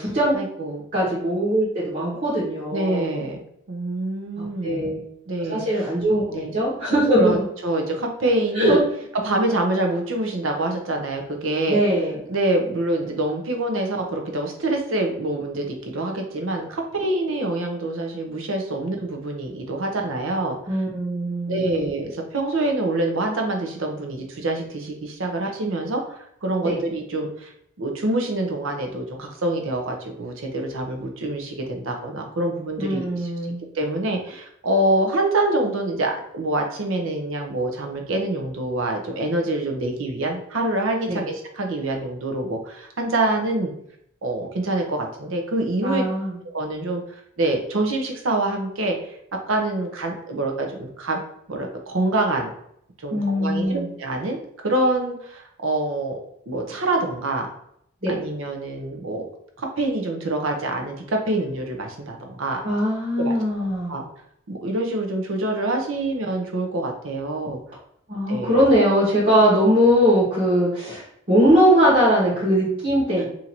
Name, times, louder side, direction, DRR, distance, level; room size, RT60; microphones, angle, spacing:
voice 1, 0.3-0.9 2.7-3.4 3.7-4.9 5.3-5.9 6.3-6.5 7.2-8.8 9.2-11.8 12.3-20.8 21.5-27.5 27.8-33.3 33.7-43.7 44.2-46.0 46.5-47.0 47.4-49.2 49.5-51.2 51.5-52.5 53.0-54.4 54.6-56.2 56.5-57.5 58.1-59.2 59.6-62.6 63.2-63.4 63.9-64.0 64.5-67.6 68.3-68.6 69.5-69.6 73.2-73.3, right 2 dB, 70° right, 2 dB, 0.7 m, -26 dB
voice 2, 0.9-3.2 4.4-5.0 5.5-7.3 8.5-8.8 11.7-12.3 20.7-21.8 26.6-26.8 32.8-33.6 41.1-41.2 45.8-46.3 53.1-53.9 58.0-58.2 62.6-64.0 68.1-73.3, equal, 45° right, -9 dB, 1.2 m, -20 dB
2.8 x 2.6 x 4.3 m, 0.73 s
head